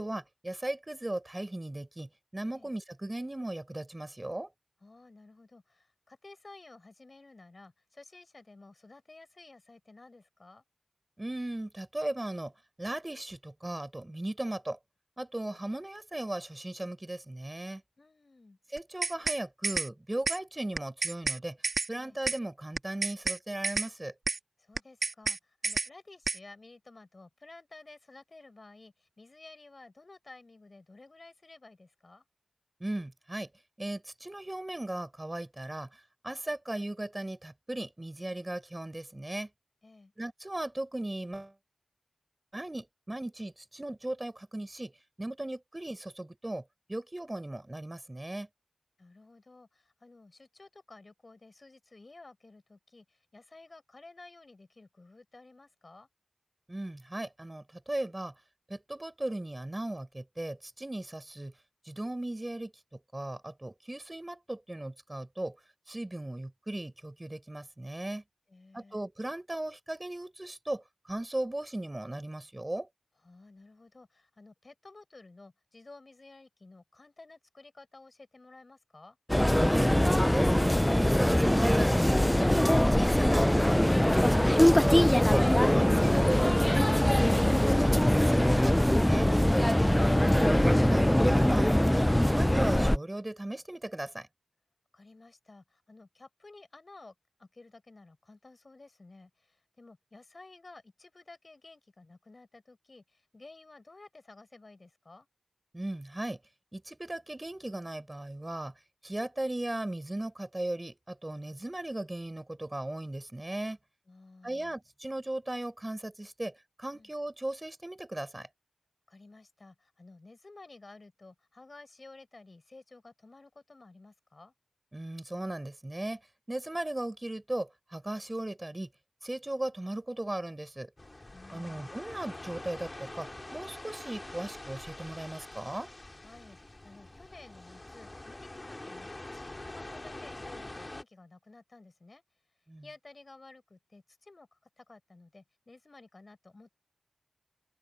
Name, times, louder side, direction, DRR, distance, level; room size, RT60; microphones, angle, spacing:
voice 1, 0.0-4.5 11.2-12.5 12.8-14.8 15.2-17.8 18.7-21.6 21.9-24.1 32.8-33.5 33.8-39.5 40.2-41.5 42.5-44.9 45.2-46.6 46.9-48.5 56.7-58.3 58.7-61.5 61.8-65.6 65.9-68.2 68.7-72.9 79.6-80.5 80.9-82.7 82.9-89.3 90.4-92.1 92.3-94.3 105.7-106.4 106.7-108.7 109.0-113.8 114.4-116.5 116.8-118.5 124.9-126.2 126.5-128.9 129.2-130.9 131.5-135.9 142.7-142.8, right 1 dB, 25° right, 4.6 m, -37 dB
voice 2, 4.8-10.6 18.0-18.6 22.0-22.2 24.6-32.2 39.8-40.1 49.0-56.1 68.5-69.0 73.2-79.2 94.9-97.1 97.4-105.3 114.1-114.8 116.9-117.1 119.1-124.5 131.3-131.9 136.2-142.2 142.8-146.7, left 3 dB, 55° left, 5.3 m, -54 dB
sound 1, 18.8-19.4 19.6-19.9 20.3-20.4 20.8-21.4 21.6-21.9 22.3-22.4 22.8-23.4 23.6-23.9 24.3-24.4 24.8-25.4 25.6-25.9 26.3-26.4, right 3 dB, 75° right, 1.4 m, -30 dB
sound 2, 79.3-93.0, left 1 dB, 10° left, 0.3 m, -23 dB
sound 3, 131.0-141.0, left 2 dB, 35° left, 3.2 m, -45 dB
open air
wide cardioid pair, 55°, 0 cm